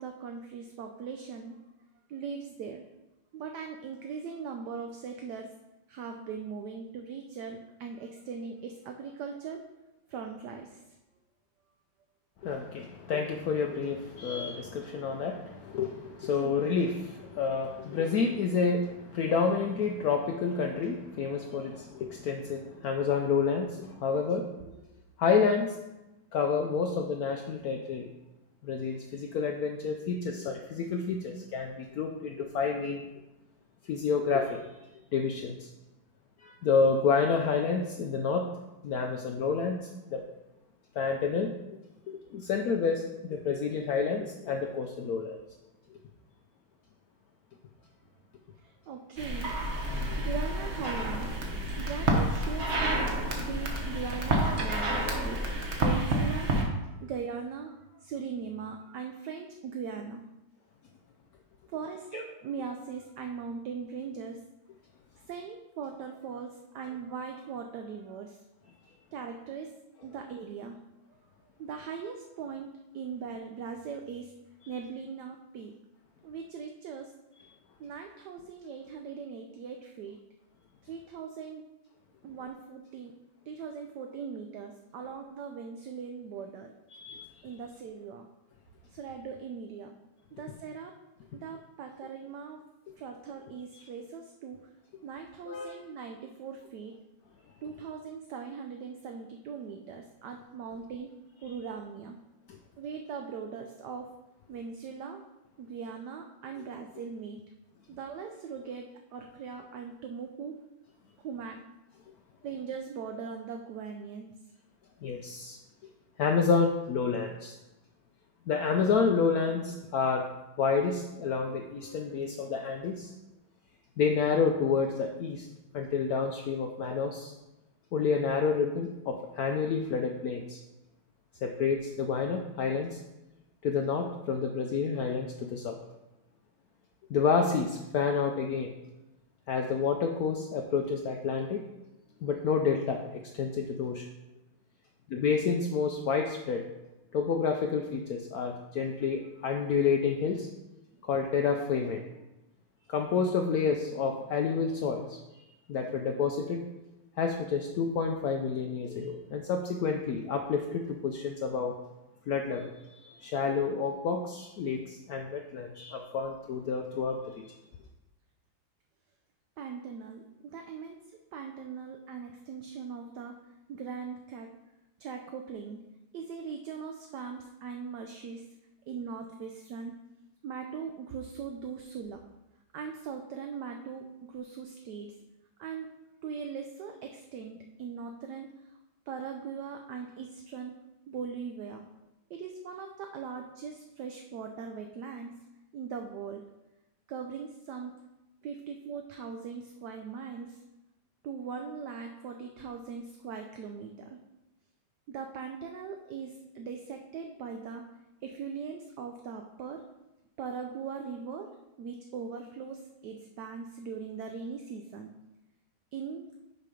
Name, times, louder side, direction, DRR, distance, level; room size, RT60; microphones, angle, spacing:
voice 1, 0.0-1.7 2.1-2.9 3.3-5.5 5.9-9.7 10.1-11.0 16.3-16.6 24.1-24.3 24.6-24.9 48.6-49.6 50.2-51.3 51.7-56.5 56.9-60.2 61.7-64.4 65.3-68.4 69.1-69.7 70.0-70.8 71.6-74.3 74.7-75.7 76.2-77.1 77.8-80.2 80.8-81.6 82.2-83.1 83.5-86.7 87.4-88.3 88.9-89.9 90.3-90.9 91.3-92.6 93.0-94.7 95.0-97.0 97.6-101.2 101.4-102.2 102.8-104.1 104.5-105.2 105.6-107.4 107.9-110.6 111.2-111.6 112.4-114.3 169.6-171.0 171.3-173.4 173.7-174.5 175.0-175.8 176.1-178.4 178.9-179.9 180.4-182.2 182.7-185.2 185.6-185.9 186.2-188.5 189.1-191.8 192.3-195.3 195.7-196.4 197.1-198.0 198.4-200.6 201.2-204.2 205.1-207.8 208.2-209.8 210.4-215.1 215.9-216.2, right 6 dB, 70° right, 4 dB, 1.1 m, -40 dB
voice 2, 12.4-24.5 25.2-25.8 26.3-28.1 28.6-33.1 33.9-34.7 35.1-35.7 36.4-38.5 38.8-40.2 41.0-41.5 42.1-45.4 45.9-46.0 49.9-50.2 86.9-87.3 95.5-95.7 102.5-102.6 115.0-115.6 116.2-117.6 118.5-120.3 120.6-123.1 124.0-125.5 125.7-127.3 127.9-130.6 131.4-133.0 133.6-135.8 137.1-138.7 139.5-141.6 142.2-143.0 143.3-144.1 145.1-146.6 147.1-150.5 151.0-152.1 152.9-155.2 155.7-156.6 157.2-161.7 162.3-167.6, left 5 dB, 75° left, 3 dB, 0.8 m, -29 dB
sound 1, 49.2-56.6, right 1 dB, 40° right, 1.1 m, -29 dB
6.6 x 5.1 x 5.0 m, 0.99 s
omnidirectional pair, 2.2 m